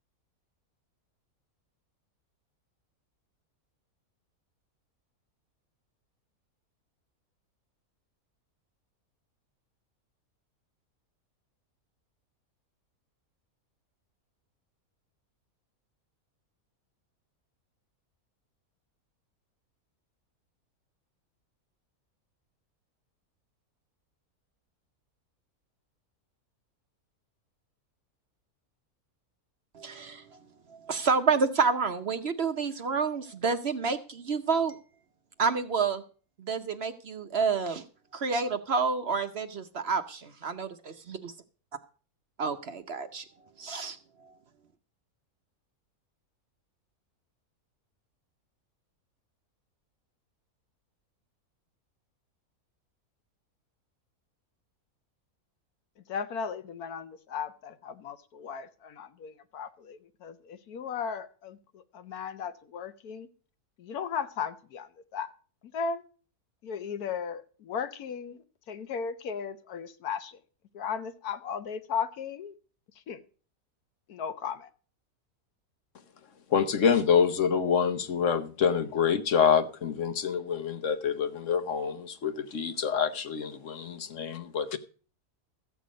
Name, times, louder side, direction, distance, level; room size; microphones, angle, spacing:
voice 1, 29.7-30.2 30.9-34.8 35.4-36.0 36.4-37.8 38.1-41.3 42.4-43.2 43.6-44.0, right 5 dB, 50° right, 0.9 m, -29 dB
voice 2, 56.1-63.3 63.8-65.3 65.7-66.0 66.6-68.4 68.7-70.3 70.7-72.5 73.1-73.2 74.1-74.7, left 6 dB, 80° left, 1.4 m, -36 dB
voice 3, 76.5-84.8, left 7 dB, 60° left, 1.2 m, -26 dB
14.0 x 8.3 x 5.1 m
omnidirectional pair, 1.6 m